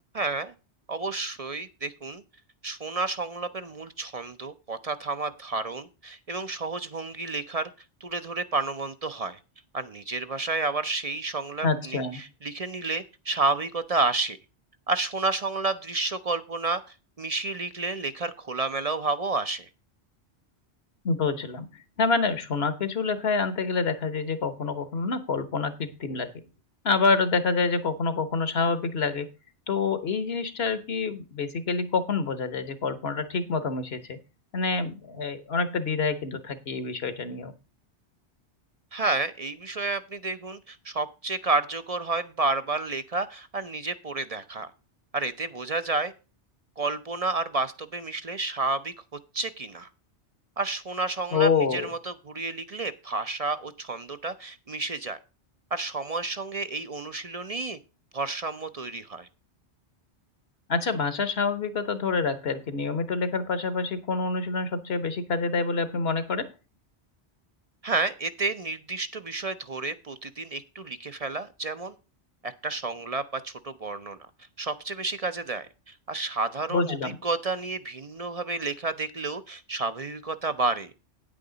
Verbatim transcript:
হ্যাঁ, অবশ্যই। দেখুন, শোনা সংলাপের মূল ছন্দ, কথা থামার ধরন এবং সহজ ভঙ্গি লেখার তুলে ধরে প্রাণবন্ত হয়। আর নিজের ভাষায় আবার সেই সংলাপ নি আচ্ছা, লিখে নিলে স্বাভাবিকতা আসে। আর শোনা সংলাপ, দৃশ্য কল্পনা মিশিয়ে লিখলে লেখার খোলামেলাও ভাবও আসে। বুঝলাম। হ্যাঁ, মানে শোনা কিছু লেখায় আনতে গেলে দেখা যায় যে কখনো, কখনো না কল্পনা কৃত্রিম লাগে। আবার দেখা যায় যে কখনো, কখনো স্বাভাবিক লাগে। তো এই জিনিসটা আরকি বেসিক্যালি কখন বোঝা যায় যে কল্পনাটা ঠিক মতো মিশেছে? মানে এ অনেকটা দ্বিধায় কিন্তু থাকি এই বিষয়টা নিয়েও। হ্যাঁ, এই বিষয়ে আপনি দেখুন, সবচেয়ে কার্যকর হয় বারবার লেখা আর নিজে পড়ে দেখা। আর এতে বোঝা যায় কল্পনা আর বাস্তবে মিশলে স্বাভাবিক হচ্ছে কিনা। আর শোনা সংলাপ নিজের ও! মতো ঘুরিয়ে লিখলে ভাষা ও ছন্দটা মিশে যায়। আর সময়ের সঙ্গে এই অনুশীলনই ভারসাম্য তৈরি হয়। আচ্ছা, ভাষার স্বাভাবিকতা ধরে রাখতে আরকি নিয়মিত লেখার পাশাপাশি কোন অনুশীলন সবচেয়ে বেশি কাজে দেয় বলে আপনি মনে করেন? হ্যাঁ, এতে নির্দিষ্ট বিষয় ধরে প্রতিদিন একটু লিখে ফেলা, যেমন একটা সংলাপ বা ছোট বর্ণনা, সবচেয়ে বেশি কাজে দেয়। আর সাধারণ বুঝলাম। অভিজ্ঞতা নিয়ে ভিন্নভাবে লেখা দেখলেও স্বাভাবিকতা বাড়ে।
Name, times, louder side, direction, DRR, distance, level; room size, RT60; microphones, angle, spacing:
voice 1, 0.1-0.5 0.9-2.2 2.6-7.7 8.0-9.4 9.7-14.4 14.9-16.8 17.2-19.7 38.9-44.7 45.1-46.1 46.8-48.9 49.3-49.9 50.6-55.2 55.7-57.8 58.1-59.3 67.8-71.9 72.4-74.2 74.6-80.9, right 3 dB, 40° right, 11 dB, 0.6 m, -30 dB
voice 2, 11.6-12.2 21.0-26.3 26.8-29.3 29.7-34.2 34.5-37.5 51.3-51.9 60.7-66.5 76.7-77.2, left 4 dB, 65° left, 12 dB, 1.3 m, -27 dB
9.5 x 8.6 x 3.9 m, 0.30 s
omnidirectional pair, 1.1 m